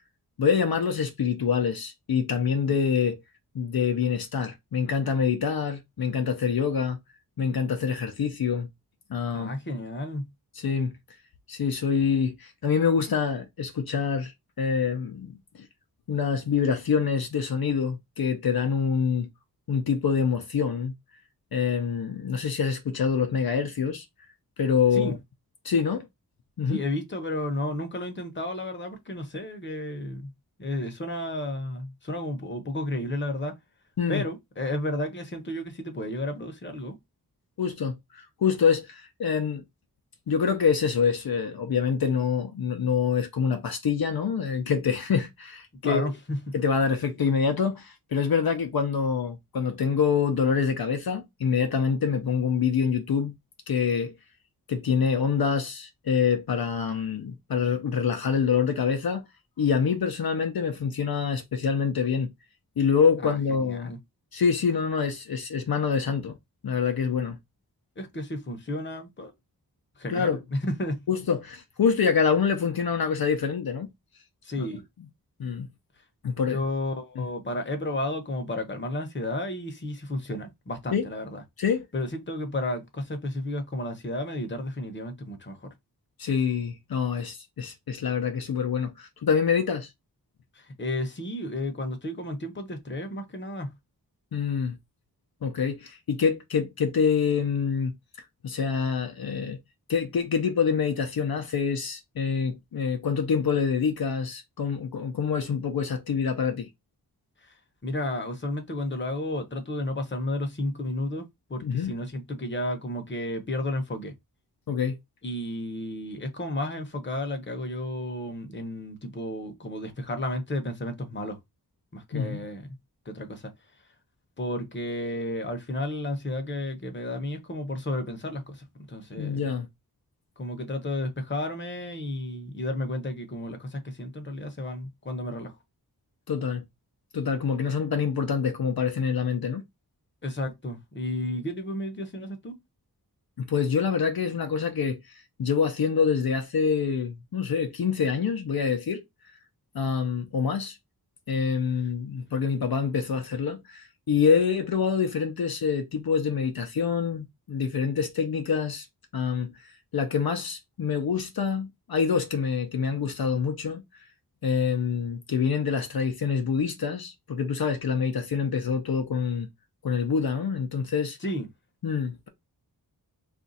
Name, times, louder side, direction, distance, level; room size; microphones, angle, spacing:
voice 1, 0.4-3.2 3.5-7.0 7.4-8.7 9.1-9.5 10.5-10.9 11.5-15.7 16.1-19.3 19.7-20.9 21.5-24.1 24.6-25.2 25.6-26.1 26.6-26.8 34.0-34.2 37.6-39.6 40.3-46.1 46.5-53.4 53.7-54.1 54.7-59.2 59.6-62.3 62.8-63.9 64.3-66.4 66.6-67.4 70.1-70.4 71.1-73.9 74.6-74.7 75.4-75.7 76.2-76.6 77.2-77.3 80.9-81.0 81.6-81.9 86.2-89.9 94.3-94.8 95.4-97.9 98.4-99.6 99.9-106.7 111.6-111.9 114.7-115.0 122.1-122.4 129.2-129.7 136.3-136.6 137.1-139.6 143.4-149.0 149.7-150.7 151.3-158.9 159.1-159.5 159.9-163.8 164.4-169.5 169.8-171.2 171.8-172.3, left 6 dB, 65° left, 0.6 m, -26 dB
voice 2, 9.3-10.3 24.9-25.2 26.7-30.3 30.6-33.6 34.1-37.0 45.8-46.5 63.2-64.0 68.0-69.3 70.0-71.0 74.4-74.8 76.5-81.4 81.9-85.7 90.5-93.7 107.4-107.5 107.8-114.1 115.2-121.4 121.9-122.7 123.1-123.5 124.4-129.5 130.4-135.5 140.2-142.5 171.2-171.5, left 1 dB, 30° left, 0.8 m, -32 dB
2.5 x 2.3 x 4.0 m
wide cardioid pair, 65°, 39 cm